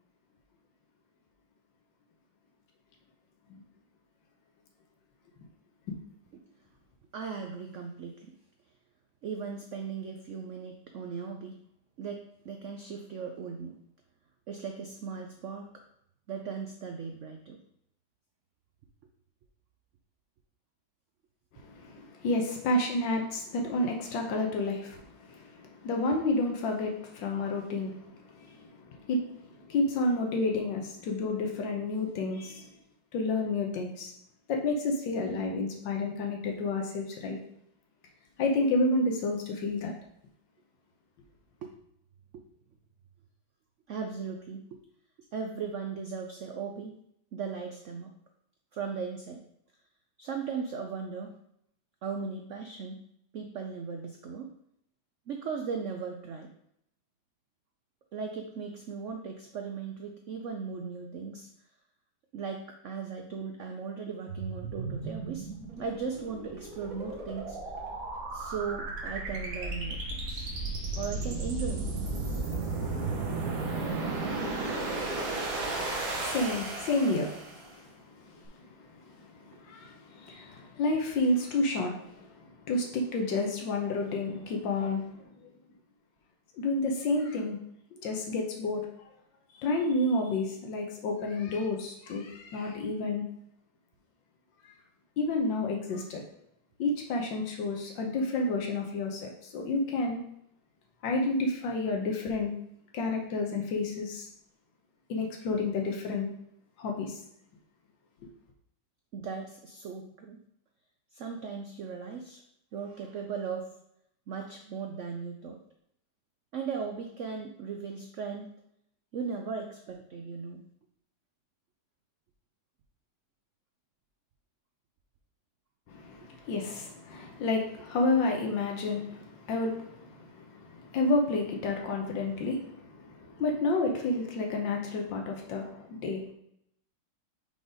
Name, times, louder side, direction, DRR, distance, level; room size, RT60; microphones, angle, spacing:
voice 1, 7.1-8.3 9.2-11.6 12.0-13.8 14.5-15.7 16.3-17.6 22.7-22.8 41.6-41.7 42.3-42.4 43.9-44.8 45.3-46.9 47.3-48.1 48.7-49.4 50.2-51.3 52.0-53.0 53.3-54.5 55.3-56.5 58.1-61.5 62.3-65.5 65.8-67.6 68.3-70.5 70.9-72.4 76.2-76.3 109.1-110.4 111.1-112.4 112.7-113.7 114.3-115.6 116.5-118.5 119.1-120.6, right 5 dB, 80° right, 3 dB, 0.6 m, -37 dB
voice 2, 21.6-25.0 25.3-29.3 29.7-32.7 33.1-34.1 34.5-37.4 38.4-39.9 75.7-78.4 79.0-82.3 82.7-85.2 86.5-87.6 88.0-88.8 89.6-93.2 95.2-96.2 96.8-100.2 101.0-102.5 102.9-104.3 105.1-106.3 106.8-107.1 125.9-136.2, left 2 dB, 80° left, 2 dB, 1.6 m, -30 dB
Energy Charging, 64.3-77.7, right 3 dB, 50° right, 1.4 m, -34 dB
5.4 x 3.9 x 5.0 m, 0.73 s
omnidirectional pair, 2.0 m